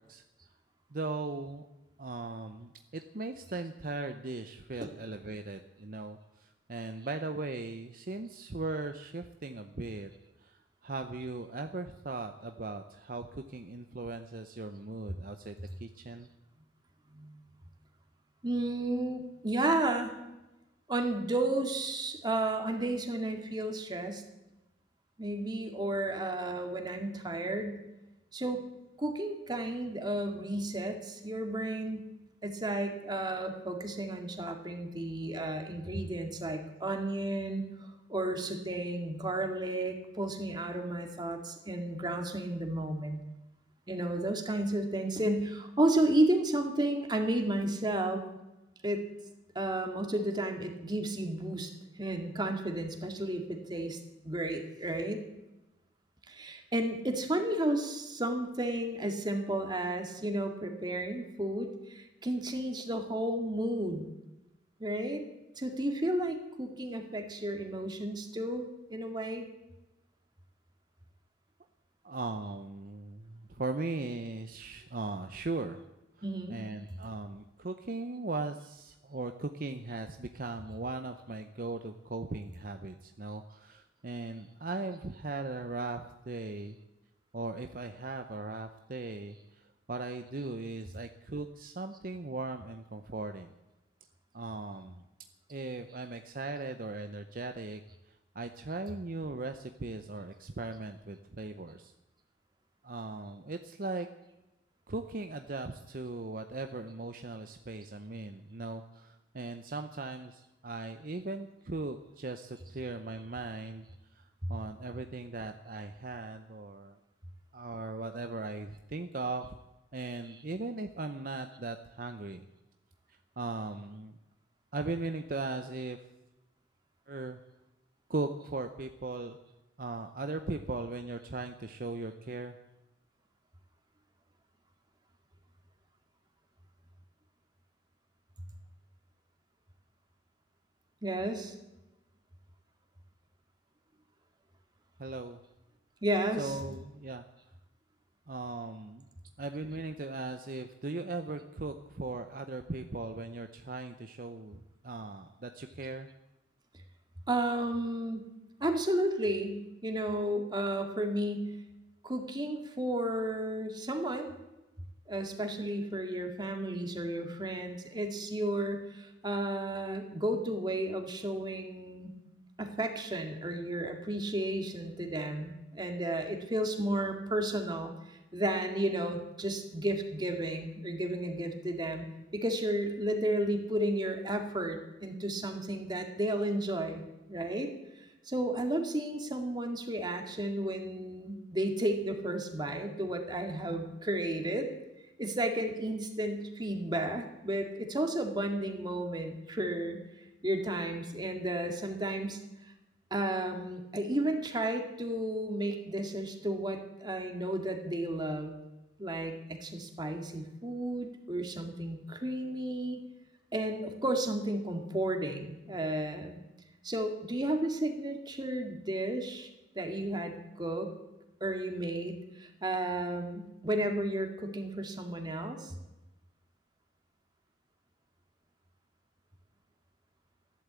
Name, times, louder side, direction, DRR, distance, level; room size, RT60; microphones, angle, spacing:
voice 1, 0.9-1.7 2.0-10.1 10.4-16.3 72.0-75.8 76.5-86.8 87.3-93.5 94.3-95.0 95.5-97.8 98.1-101.9 102.8-104.1 104.9-113.9 114.1-114.2 114.5-117.0 117.5-119.6 119.9-122.4 123.1-124.2 124.7-126.1 127.1-127.4 128.1-129.4 129.8-132.6 145.0-145.4 146.4-147.3 148.3-149.1 149.4-156.1, right 2 dB, 50° right, 7 dB, 0.7 m, -38 dB
voice 2, 18.4-20.1 20.9-24.2 25.2-27.8 28.3-28.6 29.0-32.1 32.4-43.2 43.9-48.3 48.8-49.1 49.6-51.7 52.0-54.0 54.2-55.2 56.3-64.1 64.8-65.2 65.6-69.5 76.2-76.6 141.0-141.5 146.0-146.5 157.3-158.3 158.6-161.5 162.0-164.3 165.1-172.1 172.6-182.0 182.3-187.0 187.3-187.7 188.3-194.7 195.2-200.0 200.4-202.7 203.1-208.5 209.0-213.0 213.5-216.4 216.8-219.5 219.8-220.9 221.4-225.7, right 1 dB, 25° right, 5 dB, 2.1 m, -33 dB
15.0 x 11.5 x 8.2 m, 0.98 s
head